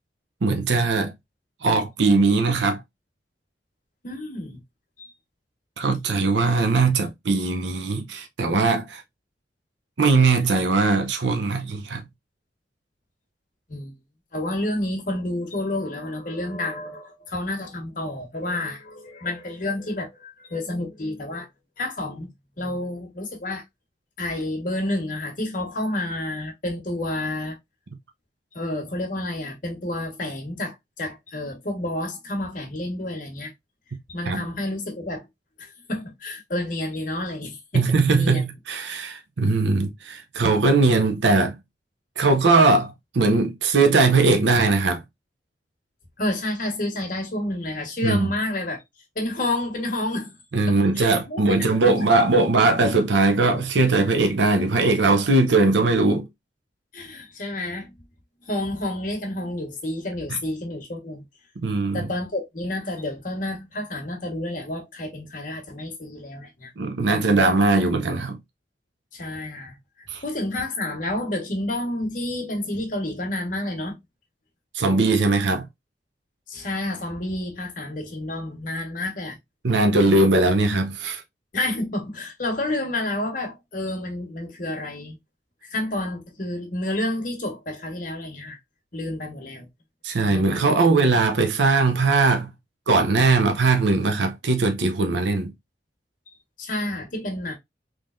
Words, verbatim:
เหมือนจะออกปีนี้นะครับอืมเข้าใจว่าน่าจะปีนี้แต่ว่าไม่แน่ใจว่าช่วงไหนครับอืมแต่ว่าเรื่องนี้คนดูทั่วโลกอยู่แล้วเนาะเป็นเรื่องดังเขาน่าจะทำต่อเพราะว่ามันเป็นเรื่องที่แบบเออสนุกดีแต่ว่าภาคสองเรารู้สึกว่าไอ้เบอร์หนึ่งอะค่ะที่เขาเข้ามาเป็นตัวเออเขาเรียกว่าอะไรอะเป็นตัวแฝงจากจากเออพวกบอสเข้ามาแฝงเล่นด้วยอะไรเงี้ยมันครับ ทำให้รู้สึกว่าแบบเออเนียนดีเนาะอะไรอย่างเงี้ยเนียน อืมเขาก็เนียนแต่เขาก็เหมือนซื้อใจพระเอกได้นะครับเออใช่ใช่ซื้อใจได้ช่วงหนึ่งเลยค่ะอืเชื่อมมากมเลยแบบเป็นห้องเป็นห้อง เออเหมือนจะ เหมือนจะโบ๊ะบะโบ๊ะบะแต่สุดท้ายก็เชื่อใจพระเอกได้หรือพระเอกเราซื่อเกินก็ไม่รู้ใช่ไหมฮองฮองเรียกกันฮองอยู่ซีกันอยู่ซีกันอยู่ช่วงหนึงอืมแต่ตอนจบนี้น่าจะเดี๋ยวก็น่าภาคสามน่าจะรู้แล้วแหละว่าใครเป็นใครแล้วอาจจะไม่ซีแล้วอะไรเงี้ยน่าจะดราม่าอยู่เหมือนกันครับใช่ค่ะพูดถึงภาคสามแล้ว The Kingdom ที่เป็นซีรีส์เกาหลีก็นานมากเลยเนาะซอมบี้ใช่ไหมครับใช่ค่ะซอมบี้ภาคสาม The Kingdom นานมากเลยอะ นานจนลืมไปแล้วเนี่ยครับใช่เราก็ลืมมาแล้วว่าแบบเออมันมันคืออะไรขั้นตอนคือเนื้อเรื่องที่จบไปคราวที่แล้วอะไรอย่างเงี้ยค่ะลืมไปหมดแล้วใช่เหมือนเขาเอาเวลาไปสร้างภาคก่อนหน้ามาภาคหนึ่งป่ะครับที่จวนจีฮุนมาเล่นใช่ค่ะที่เป็นหนัง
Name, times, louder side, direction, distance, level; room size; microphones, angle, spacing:
voice 1, 0.4-1.1 1.6-2.8 5.8-9.0 10.0-12.0 34.3-34.4 37.7-41.6 42.2-45.0 48.0-48.2 50.5-56.3 60.3-60.4 61.6-62.1 66.8-68.4 70.1-70.2 74.7-75.7 79.6-81.2 90.0-92.5 92.9-95.5, right 3 dB, 85° right, 0.6 m, -20 dB
voice 2, 4.0-4.6 5.0-5.1 13.7-13.9 14.3-21.5 21.8-22.3 22.6-23.6 24.2-27.6 28.5-33.5 34.1-35.3 35.6-37.9 38.1-38.4 46.2-48.8 49.1-50.3 50.7-52.1 56.9-57.9 58.4-61.2 61.9-66.7 67.1-67.4 69.1-69.8 70.2-74.0 76.5-79.4 81.5-85.2 85.7-88.6 88.9-89.7 90.1-90.7 96.6-97.5, left 1 dB, 50° left, 1.3 m, -30 dB
3.7 x 3.2 x 2.5 m
head